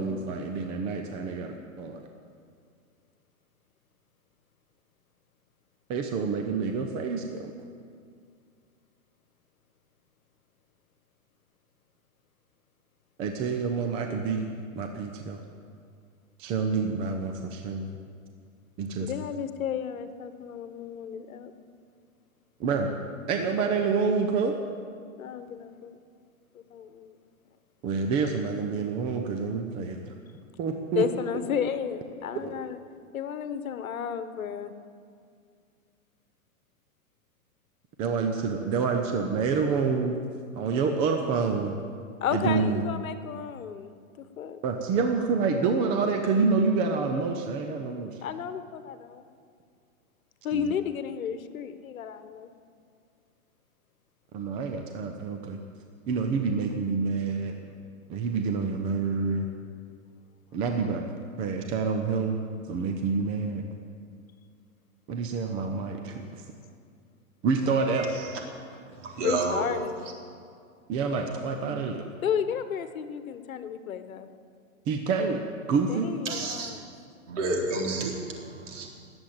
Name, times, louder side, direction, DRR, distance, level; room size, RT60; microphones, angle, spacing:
voice 1, 0.0-2.0 5.9-7.5 13.2-14.4 14.7-15.4 16.4-17.9 18.8-19.1 22.6-22.9 23.3-24.5 27.8-30.0 30.6-31.0 32.4-32.5 38.0-40.2 40.6-41.8 42.3-42.8 44.6-48.2 50.5-50.7 54.3-55.6 56.1-57.5 58.1-59.5 60.5-61.1 61.4-62.4 62.7-63.6 65.1-66.4 67.4-68.1 70.9-72.0 74.9-75.4 75.7-76.1, right 5 dB, 15° right, 4 dB, 0.4 m, -27 dB
voice 2, 19.0-21.5 25.2-26.0 26.5-27.2 30.9-32.8 33.1-34.7 38.1-38.2 38.6-38.9 42.2-44.6 48.2-49.2 50.4-52.5 69.2-69.9 72.2-74.3 75.9-76.7, left 8 dB, 75° left, 10 dB, 1.3 m, -32 dB
voice 3, 68.0-68.4 68.7-69.7 76.3-76.7 77.3-78.9, right 3 dB, 60° right, -1 dB, 3.8 m, -31 dB
19.5 x 7.9 x 8.6 m, 2.2 s
hypercardioid pair, 145°, 42 cm